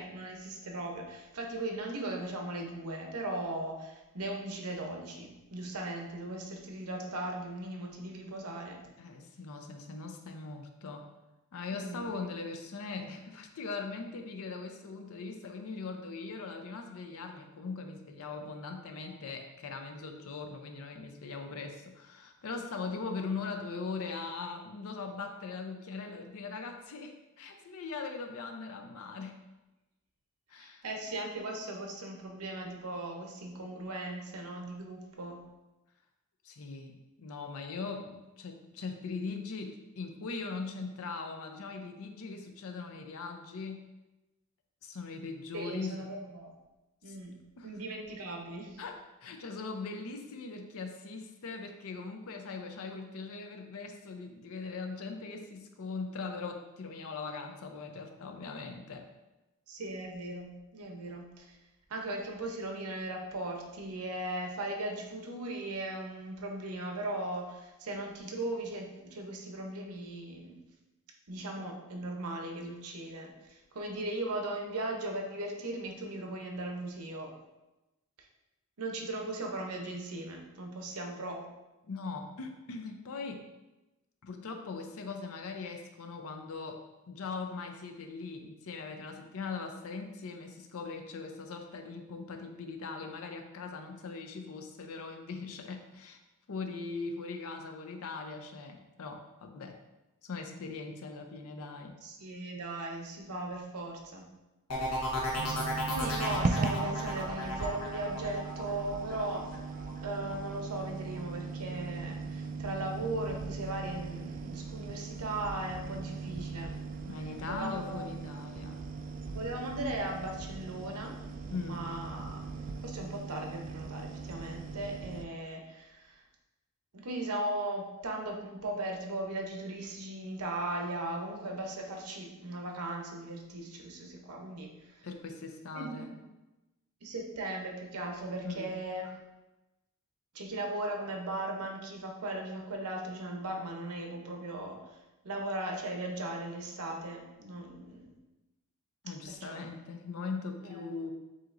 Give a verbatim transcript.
non esiste proprio. Infatti poi non dico che facciamo le due, però le undici, le dodici, giustamente, dopo esserti ritirato tardi, un minimo ti devi riposare. Eh sì, no, se, se no stai morto. Ah, io stavo con delle persone particolarmente pigre da questo punto di vista, quindi mi ricordo che io ero la prima a svegliarmi, e comunque mi svegliavo abbondantemente, che era mezzogiorno, quindi non è che mi svegliavo presto, però stavo tipo per un'ora, due ore a, non so, a battere la cucchiarella per dire ragazzi, svegliatevi, dobbiamo andare a mare. Eh sì, anche questo può essere un problema, tipo queste incongruenze, no, di gruppo. Sì, no, ma io, cioè, certi litigi in cui io non c'entravo, ma diciamo i litigi che succedono nei viaggi sono i peggiori. Sì, sono mm, indimenticabili. Cioè sono bellissimi per chi assiste, perché comunque sai, c'hai quel piacere perverso di, di vedere la gente che si scontra, però ti roviniamo la vacanza poi in realtà, ovviamente. Sì, è vero, è vero. Anche perché un po' si rovinano i rapporti e fare viaggi futuri è un problema, però se non ti trovi c'è c'è questi problemi, diciamo, è normale che succede. Come dire, io vado in viaggio per divertirmi e tu mi proponi di andare al museo. Non ci non possiamo fare un viaggio insieme, non possiamo pro. No, e poi purtroppo queste cose magari escono quando già ormai siete lì insieme, avete una settimana da passare insieme e si scopre che c'è questa sorta di incompatibilità che magari a casa non sapevi ci fosse, però invece fuori, fuori casa, fuori Italia c'è. Però vabbè, sono esperienze alla fine, dai. Sì, dai, si fa per forza. Non lo so, stavo pensando di fare un viaggetto, però eh, non lo so, vedremo perché tra lavoro e cose varie in università è un po' difficile. Ma in Italia o fuori Italia? Volevamo andare a Barcellona, Mm. ma questo è un po' tardi per prenotare effettivamente. E quindi stiamo optando un po' per tipo viaggi turistici in Italia, comunque basta farci una vacanza, divertirci, queste cose qua. Quindi Per quest'estate. settembre più che altro Mm. perché c'è chi lavora come barman, chi fa quello, chi fa quell'altro, cioè il barman non è che può proprio lavorare, cioè viaggiare l'estate, non- Eh, perciò giustamente, il momento eh, più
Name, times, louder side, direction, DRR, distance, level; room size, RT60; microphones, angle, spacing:
voice 1, 0.0-8.8 11.7-12.1 22.8-23.0 30.6-35.4 45.5-46.5 47.0-48.8 59.7-61.6 61.9-70.6 71.3-77.3 78.8-81.4 89.4-89.5 102.0-104.3 105.8-109.6 110.0-116.7 117.5-118.1 119.3-121.1 121.7-122.4 122.8-126.2 126.9-135.1 135.7-136.2 137.0-139.2 140.3-145.0 145.2-148.1 149.3-149.5 150.6-150.9, right 1 dB, 75° right, 1 dB, 0.8 m, -38 dB
voice 2, 9.0-11.1 11.5-29.5 30.5-30.8 36.4-43.9 44.8-46.1 47.1-47.7 48.8-59.1 81.8-83.5 84.2-96.2 96.5-99.8 100.2-102.0 117.1-118.9 121.5-121.8 135.0-136.1 138.4-138.7 149.0-151.1, left 4 dB, 65° left, 5 dB, 0.5 m, -40 dB
sound 1, 104.7-110.3 110.7-111.2, left 1 dB, 80° left, 1.2 m, -35 dB
sound 2, 105.4-125.3, right 4 dB, 35° right, 0.3 m, -39 dB
7.5 x 2.8 x 2.5 m, 1.0 s
head